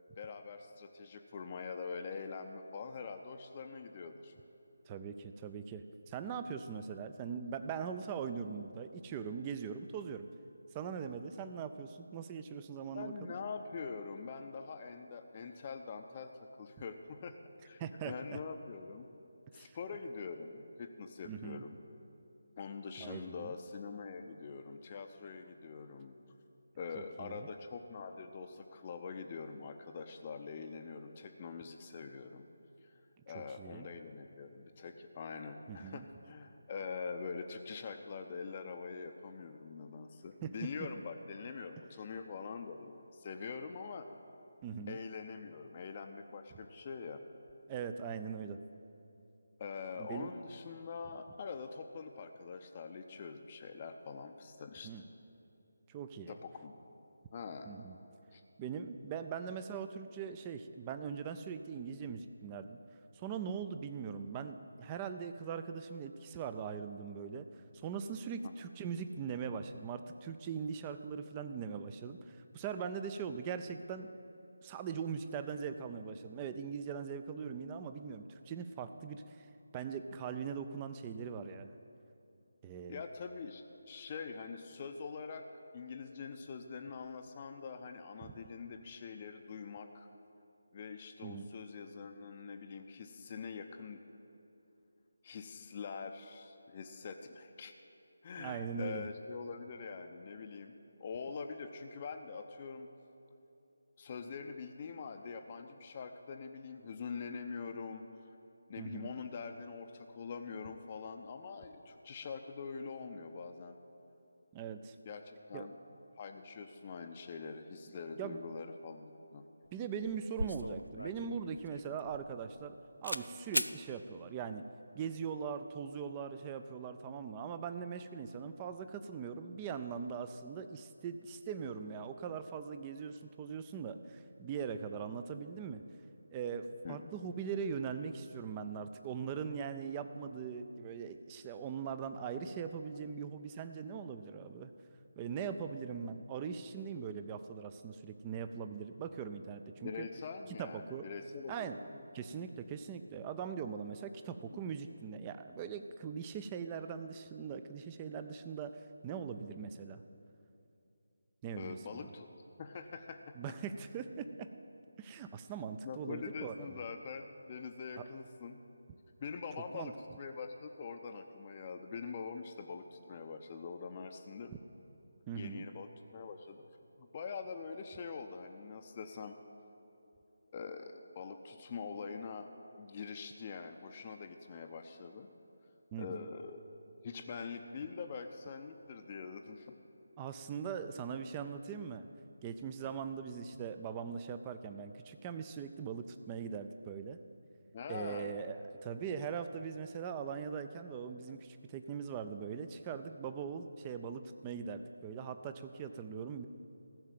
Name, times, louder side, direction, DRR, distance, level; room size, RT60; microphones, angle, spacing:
voice 1, 0.2-4.3 12.9-17.4 17.6-19.1 19.5-21.8 22.6-26.2 26.8-32.4 33.3-44.1 44.9-47.2 49.6-54.9 56.3-56.7 57.3-57.7 58.3-58.4 82.9-85.5 85.7-90.1 90.7-94.0 95.2-97.7 98.2-100.7 101.0-102.9 104.0-108.1 108.7-113.8 115.1-115.7 116.2-119.4 136.8-137.1 149.8-152.0 154.5-154.6 161.6-162.3 162.6-163.3 165.8-168.6 169.2-174.5 175.4-176.6 177.0-179.4 180.5-182.5 182.8-185.3 186.0-186.7 187.0-189.8 197.7-198.3, left 5 dB, 30° left, 5 dB, 0.6 m, -44 dB
voice 2, 4.9-10.3 10.7-13.3 17.8-18.4 19.5-19.8 21.2-21.6 23.0-23.5 26.9-27.5 33.3-33.9 35.7-36.1 40.4-40.7 44.6-45.0 47.7-48.6 50.0-50.3 54.8-55.0 55.9-56.3 57.7-57.9 58.6-62.8 63.1-67.5 67.8-74.1 74.6-79.5 79.7-81.7 82.6-83.0 88.2-88.3 91.2-91.5 98.4-99.1 108.8-109.1 114.5-115.0 115.5-115.7 118.2-118.4 119.7-122.8 123.0-124.6 124.9-135.8 136.3-144.7 145.2-150.1 150.6-151.0 151.5-151.8 152.1-160.0 161.4-162.1 163.4-164.5 165.0-166.8 168.0-168.1 169.7-169.9 175.3-175.6 185.9-186.3 190.2-192.1 192.4-197.2 197.9-206.5, right 6 dB, 20° right, 9 dB, 0.4 m, -41 dB
sound 1, 119.7-119.8 120.1-122.7 123.0-123.3 123.5-123.8, equal, 90° left, 0.4 m, -38 dB
15.0 x 6.4 x 7.5 m, 2.8 s
figure-of-eight pair, 155°, 0 cm